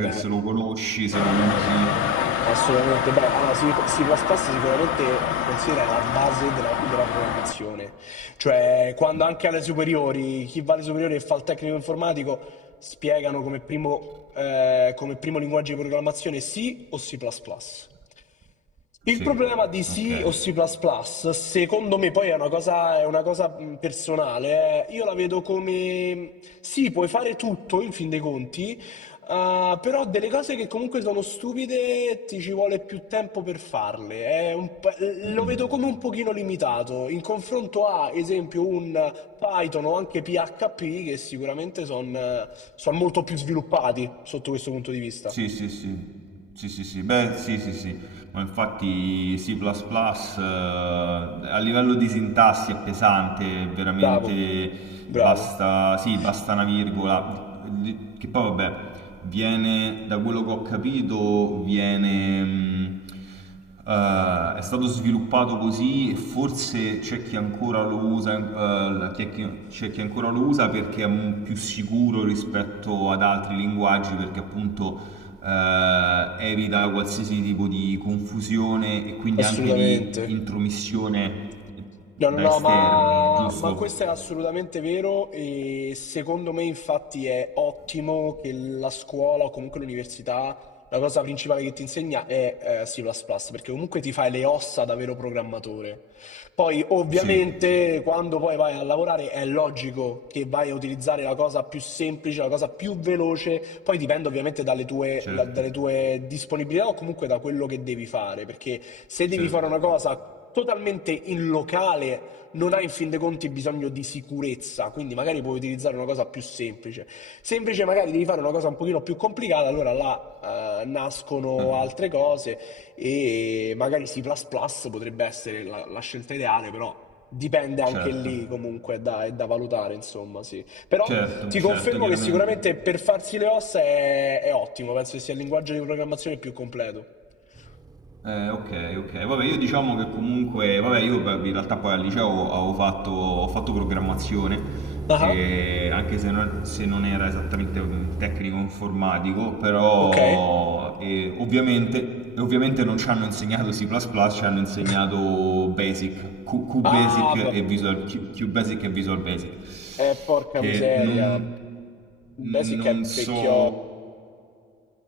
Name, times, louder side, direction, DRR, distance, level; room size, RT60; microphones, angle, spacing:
voice 1, 0.0-2.0 19.2-19.3 20.1-20.3 35.2-35.5 45.3-46.1 46.6-58.8 59.2-63.4 63.9-80.0 80.3-81.4 82.3-83.8 97.2-97.4 105.3-105.4 109.4-109.5 121.6-121.7 127.9-128.3 131.1-132.4 138.2-152.1 152.4-160.0 160.6-161.4 162.4-163.7, right 5 dB, 55° right, 6 dB, 1.9 m, -24 dB
sound 1, 1.1-7.5, left 10 dB, 90° left, 0.8 m, -24 dB
voice 2, 2.5-12.5 12.8-14.0 14.3-17.9 19.1-45.3 54.0-54.3 55.1-55.5 56.2-56.3 79.4-80.3 82.2-90.5 90.9-110.2 110.5-126.9 127.3-131.1 131.5-137.0 145.1-145.4 150.1-150.4 154.8-155.0 156.8-157.6 160.0-161.5 162.4-163.7, left 7 dB, 40° left, 11 dB, 0.5 m, -25 dB
sound 2, 137.6-148.4, right 2 dB, 20° right, 0.7 m, -33 dB
25.0 x 21.5 x 7.0 m, 2.4 s
cardioid pair, 90°, 20 cm